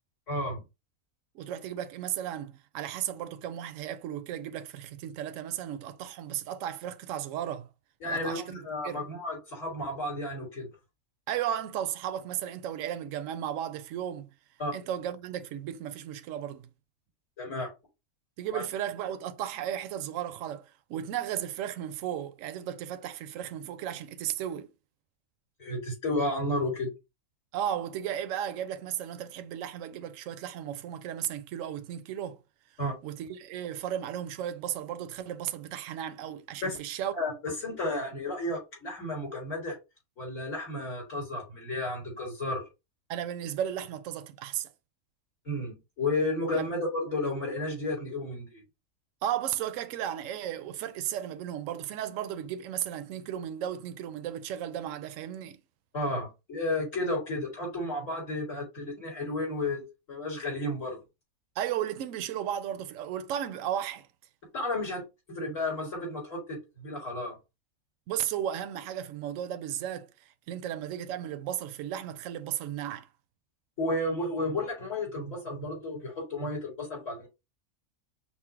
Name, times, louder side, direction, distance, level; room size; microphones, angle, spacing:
voice 1, 0.3-0.6 8.0-10.7 14.6-14.7 17.4-17.7 18.5-18.6 25.6-26.9 32.8-32.9 36.6-36.8 37.1-39.8 40.2-42.7 45.5-48.6 55.9-61.0 64.5-65.0 65.3-67.3 73.8-77.3, left 1 dB, 70° left, 3.5 m, -32 dB
voice 2, 1.3-7.7 8.0-9.1 11.3-14.3 14.7-16.7 18.4-24.7 27.5-32.4 33.0-37.1 43.1-44.7 46.5-46.7 49.2-55.6 61.6-64.1 68.1-73.1, right 10 dB, 75° right, 0.9 m, -35 dB
5.7 x 2.1 x 4.4 m
omnidirectional pair, 1.4 m